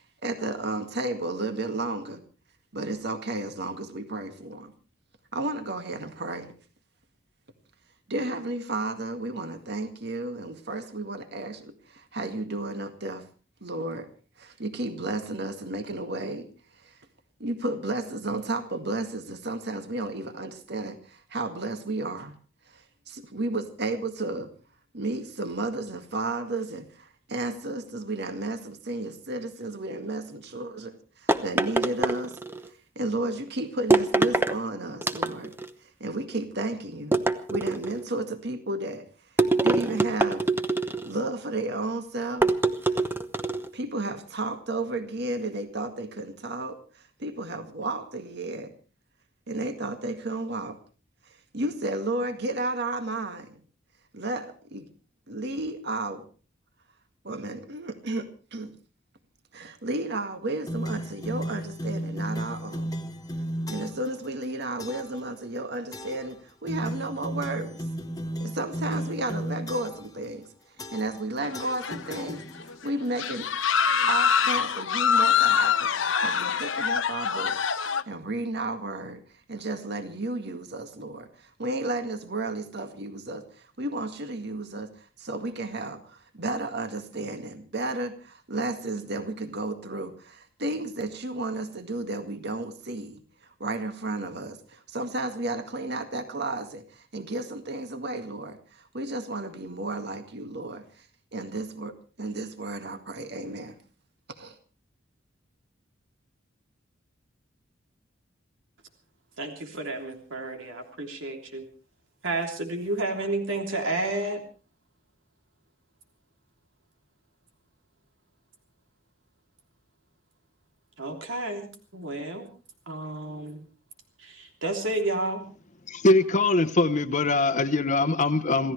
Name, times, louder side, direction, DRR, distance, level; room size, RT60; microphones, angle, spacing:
voice 1, 0.0-2.2 2.7-4.7 5.3-6.5 8.1-13.3 13.6-14.1 14.4-16.5 16.8-17.0 17.4-22.4 22.7-24.5 24.9-32.4 33.0-35.5 35.8-39.1 39.6-40.5 41.0-42.5 42.8-43.1 43.7-48.7 49.5-50.8 51.5-53.6 54.1-54.9 55.3-56.3 57.2-58.7 59.5-62.9 63.7-67.8 68.4-70.5 70.9-73.5 74.1-79.2 79.5-93.2 93.6-101.1 101.3-103.8 104.4-104.6, right 2 dB, 60° right, 7 dB, 2.0 m, -33 dB
sound 1, 31.3-32.7 33.9-34.6 35.0-35.7 37.1-38.0 39.4-41.2 42.4-43.7, right 2 dB, 10° right, 1.0 m, -24 dB
sound 2, 60.7-64.1 64.8-65.2 65.9-66.3 66.7-70.1 70.8-71.2 71.5-72.9, equal, 20° left, 1.3 m, -34 dB
sound 3, 71.4-72.3 72.6-72.7 73.2-78.0, left 7 dB, 90° left, 1.0 m, -24 dB
voice 2, 109.4-111.6 112.2-114.4 121.0-121.7 121.9-122.5 122.9-123.6 124.3-125.4, right 2 dB, 90° right, 3 dB, 3.2 m, -31 dB
voice 3, 125.9-128.7, left 2 dB, 40° left, 11 dB, 1.0 m, -22 dB
27.0 x 16.0 x 3.3 m, 0.35 s
head